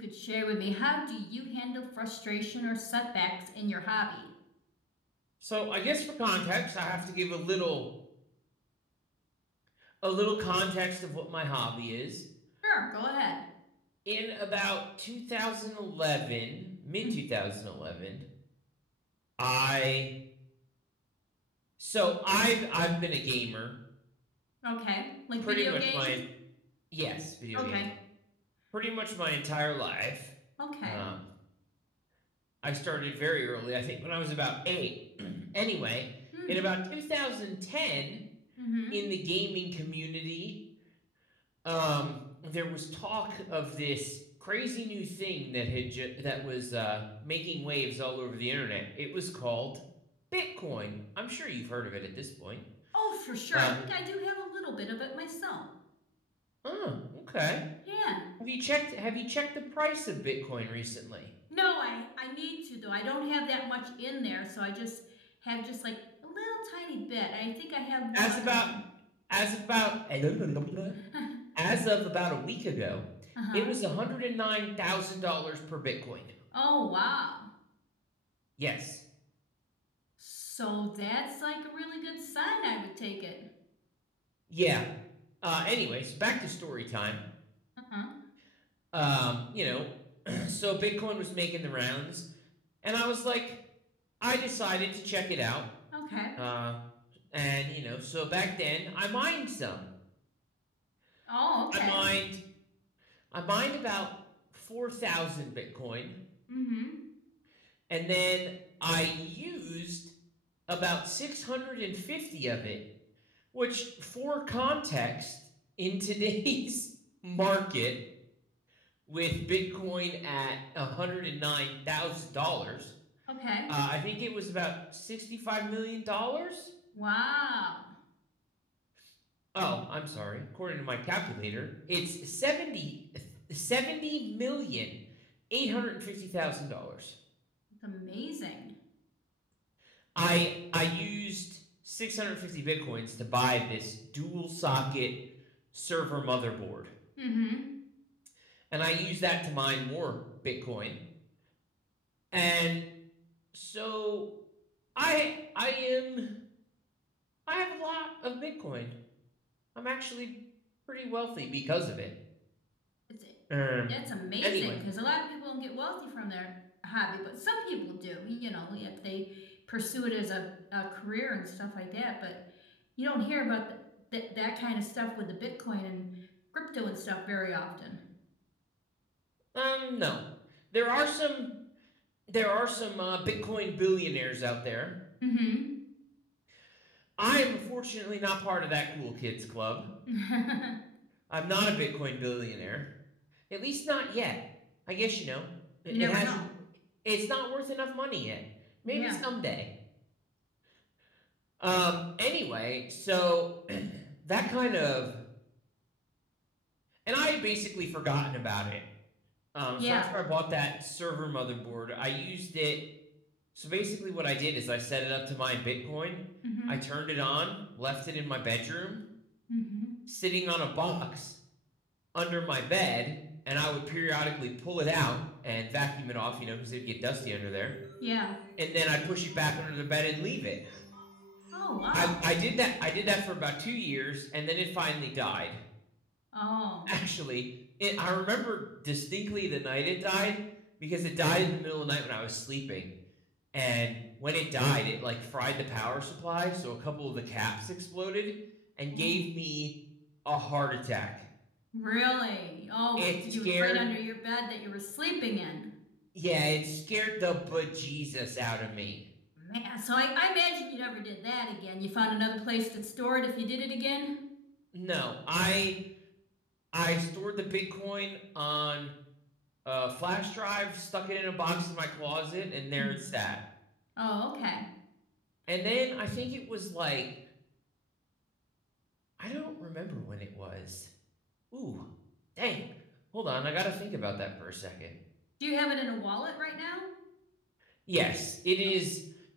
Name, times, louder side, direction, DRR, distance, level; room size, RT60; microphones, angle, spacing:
voice 1, 0.0-4.2 12.6-13.4 17.0-17.2 24.6-26.1 27.5-27.9 30.6-31.1 36.3-36.6 38.6-39.0 52.9-55.6 57.9-58.2 61.5-64.9 65.4-65.9 66.2-68.8 71.1-71.4 73.4-73.7 76.5-77.5 80.2-83.3 87.9-88.1 95.9-96.3 101.3-102.0 106.5-106.9 123.3-123.7 126.9-127.9 137.8-138.7 147.2-147.7 163.2-163.3 163.9-166.5 166.8-172.3 173.0-173.6 174.1-176.0 176.5-178.0 185.2-185.7 190.1-190.8 195.9-196.4 198.9-199.2 209.8-210.1 216.4-216.8 219.5-219.9 228.0-228.4 231.5-232.2 236.3-236.9 248.9-249.2 251.7-255.7 259.4-264.2 272.8-273.0 274.0-274.6 285.4-286.8, left 3 dB, 90° left, 6 dB, 1.0 m, -33 dB
voice 2, 5.4-7.8 10.0-12.2 14.1-18.2 19.4-20.1 21.8-23.8 25.4-26.2 26.9-27.8 28.7-30.3 30.8-31.3 32.6-34.9 35.2-36.0 36.5-38.2 38.9-40.5 41.6-49.8 50.3-52.6 53.5-53.7 56.6-57.6 58.4-61.3 68.1-68.7 69.3-70.9 71.6-73.1 73.5-76.3 78.6-79.0 84.5-84.8 85.4-87.2 88.9-89.9 90.3-92.2 92.8-93.6 94.2-95.6 96.4-96.8 97.3-99.9 101.7-102.3 103.3-104.1 104.5-106.1 107.9-108.5 108.8-110.0 110.7-112.8 113.5-115.4 115.8-116.9 117.2-117.9 119.1-122.9 123.7-126.7 129.5-132.9 133.5-135.0 135.5-137.1 140.2-141.6 141.8-145.1 145.7-146.8 148.7-150.2 150.4-151.0 152.3-152.8 153.5-154.3 155.0-156.3 157.5-158.9 159.8-160.3 160.9-162.1 163.5-164.0 164.4-164.8 179.5-180.2 180.7-181.5 182.3-184.9 186.5-186.7 187.2-189.9 191.3-192.9 193.5-194.4 194.9-195.5 195.8-196.5 197.0-198.4 198.8-199.7 201.6-205.2 207.1-208.8 209.5-212.8 213.6-216.2 216.7-219.0 220.1-221.3 222.1-223.2 223.5-225.2 225.4-227.7 228.6-230.8 231.9-235.6 236.9-237.4 237.8-240.4 240.8-242.9 243.5-248.3 248.8-249.7 250.2-251.3 253.0-253.1 253.4-253.9 256.1-259.0 264.7-265.7 266.7-268.9 269.7-273.4 275.5-277.0 279.2-280.9 281.5-281.8 282.4-282.6 283.1-284.9 287.9-289.0, right 1 dB, 15° right, 5 dB, 0.6 m, -33 dB
sound 1, 226.0-233.1, right 1 dB, 70° right, 1.7 m, -52 dB
6.0 x 3.8 x 4.9 m, 0.77 s
head